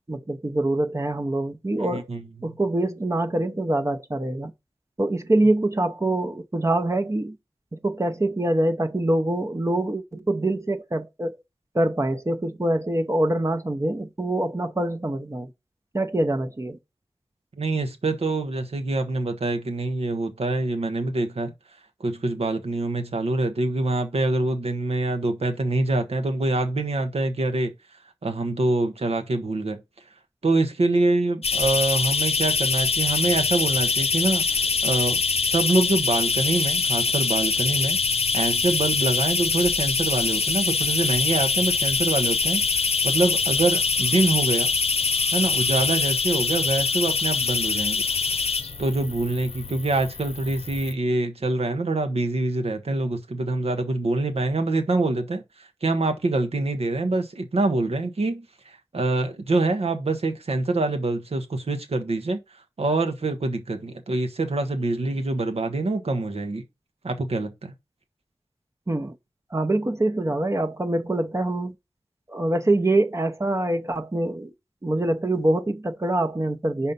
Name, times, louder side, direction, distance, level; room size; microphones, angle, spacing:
voice 1, 0.1-2.1 2.4-4.5 5.0-7.4 7.7-11.4 11.7-15.5 15.9-16.8 68.9-69.1 69.5-71.7 72.3-74.5 74.8-76.9, right 1 dB, 30° right, 0.7 m, -24 dB
voice 2, 1.8-2.5 17.6-21.5 22.0-27.7 28.2-29.8 30.4-38.0 38.3-44.7 45.3-48.0 48.8-62.4 62.8-66.6 67.0-67.7, right 2 dB, 90° right, 1.0 m, -25 dB
sound 1, 31.4-50.9, left 4 dB, 85° left, 0.7 m, -24 dB
5.4 x 4.2 x 5.3 m
wide cardioid pair, 55°, 10 cm